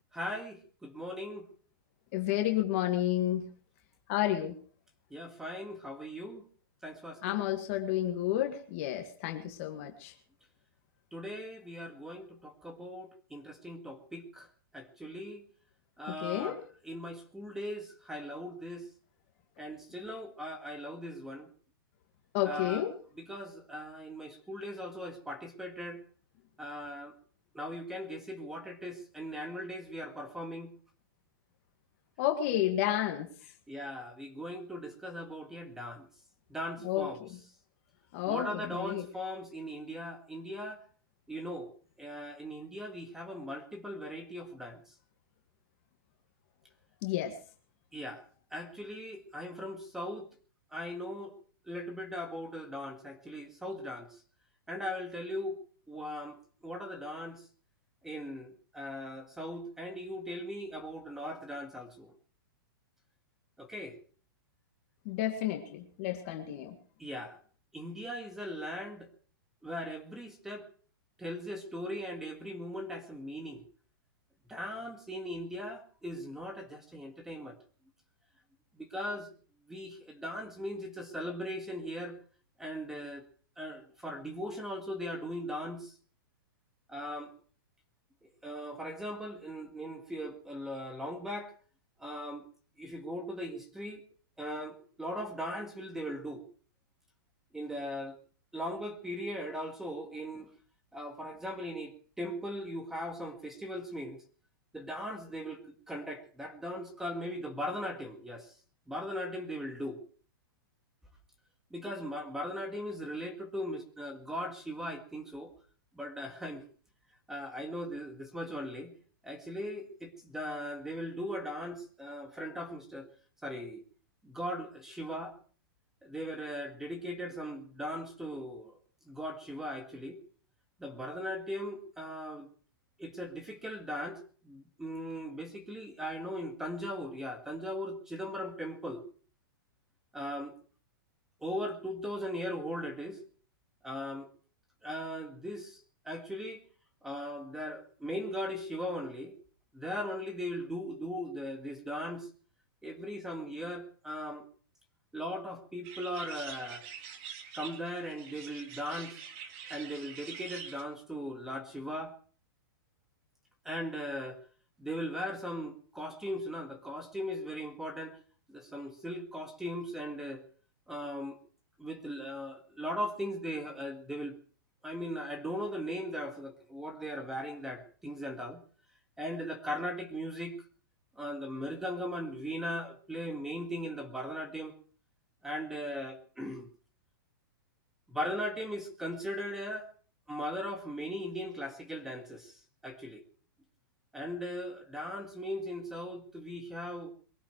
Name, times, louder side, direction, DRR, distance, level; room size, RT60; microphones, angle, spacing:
voice 1, 0.1-1.5 5.1-6.4 6.8-7.4 11.1-14.5 14.7-15.4 16.0-18.9 19.6-21.5 22.4-22.9 23.2-26.0 26.6-27.2 27.5-30.7 33.7-36.1 36.5-37.2 38.3-40.8 41.3-44.8 47.9-48.2 48.5-50.3 50.7-51.4 51.6-54.2 54.7-55.6 55.9-57.4 58.0-62.1 63.6-64.0 67.0-67.4 67.7-69.1 69.6-70.7 71.2-73.6 74.5-77.6 78.7-79.3 79.7-82.2 82.6-83.2 83.6-85.9 86.9-87.3 88.4-91.5 92.0-92.4 92.8-94.1 94.4-96.4 97.5-98.2 98.5-100.5 100.9-101.9 102.2-104.2 104.7-108.5 108.9-110.0 111.7-115.5 116.0-116.6 117.3-118.9 119.2-123.1 123.4-123.8 124.2-125.3 126.0-128.8 129.1-130.2 130.8-132.5 133.0-139.0 140.1-140.5 141.4-143.2 143.8-144.3 144.8-145.8 146.1-146.6 147.0-149.4 149.7-152.3 152.8-154.5 155.1-156.9 157.5-159.2 159.7-162.1 163.7-164.4 164.8-168.2 168.5-170.4 170.9-171.4 171.8-174.4 174.8-178.6 179.2-180.6 181.2-184.7 185.4-186.7 188.1-189.9 190.3-193.2 194.1-197.1, equal, 5° right, 4 dB, 1.8 m, -39 dB
voice 2, 2.1-3.5 4.1-4.6 7.2-10.1 16.1-16.6 22.3-23.0 32.2-33.3 36.8-37.3 38.1-39.1 47.0-47.4 65.1-66.8, left 12 dB, 35° left, 3 dB, 1.9 m, -31 dB
sound 1, 155.8-160.8, right 7 dB, 35° right, 1.9 m, -45 dB
23.0 x 17.0 x 3.2 m, 0.41 s
hypercardioid pair, 165°, 12 cm